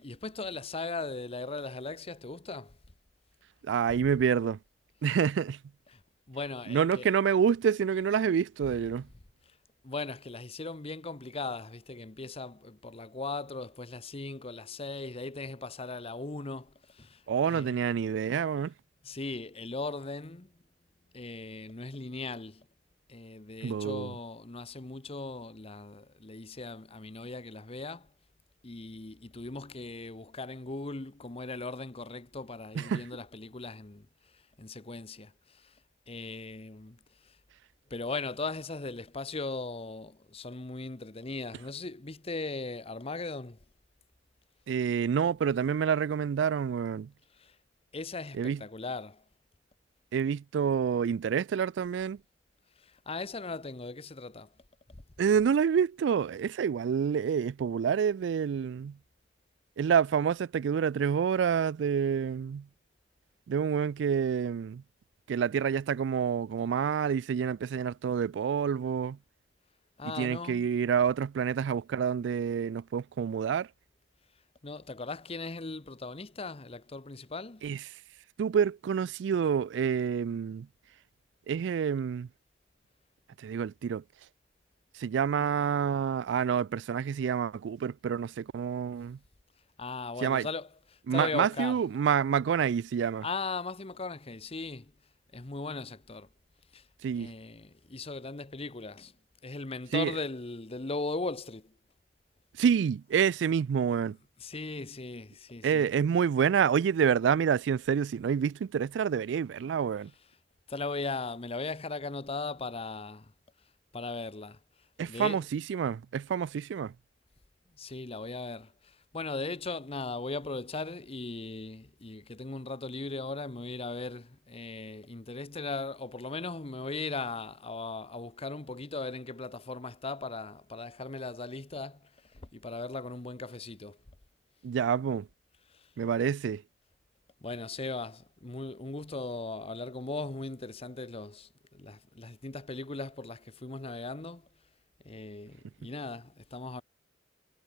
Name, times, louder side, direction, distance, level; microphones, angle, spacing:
voice 1, 0.0-2.8 4.0-4.1 5.9-6.0 6.3-7.2 8.6-8.7 9.5-9.6 9.8-17.8 19.0-20.5 21.1-22.7 23.1-28.1 28.6-34.1 34.3-35.8 36.1-37.4 37.9-43.6 47.3-47.6 47.9-49.2 52.8-54.5 70.0-70.7 74.6-77.7 85.4-85.5 89.8-91.8 93.2-94.9 95.3-96.3 96.7-96.9 97.1-99.1 99.4-101.7 104.4-105.9 110.1-110.4 110.7-113.3 113.9-114.6 115.0-115.5 117.7-134.0 135.7-135.9 137.4-144.5 145.0-146.8, left 3 dB, 35° left, 1.0 m, -38 dB
voice 2, 3.6-4.6 5.0-5.6 6.7-9.1 17.3-18.7 23.6-24.1 32.7-33.0 44.7-47.1 48.3-48.6 50.1-52.2 55.2-59.0 59.8-62.7 63.5-64.8 65.3-69.2 70.2-73.7 77.6-77.8 78.4-80.7 81.5-82.3 83.4-84.0 84.9-89.2 90.2-90.5 91.1-93.2 97.0-97.3 99.9-100.1 102.6-104.2 105.6-110.1 115.0-116.9 134.6-135.3 136.0-136.6, right 7 dB, 75° right, 0.3 m, -28 dB
head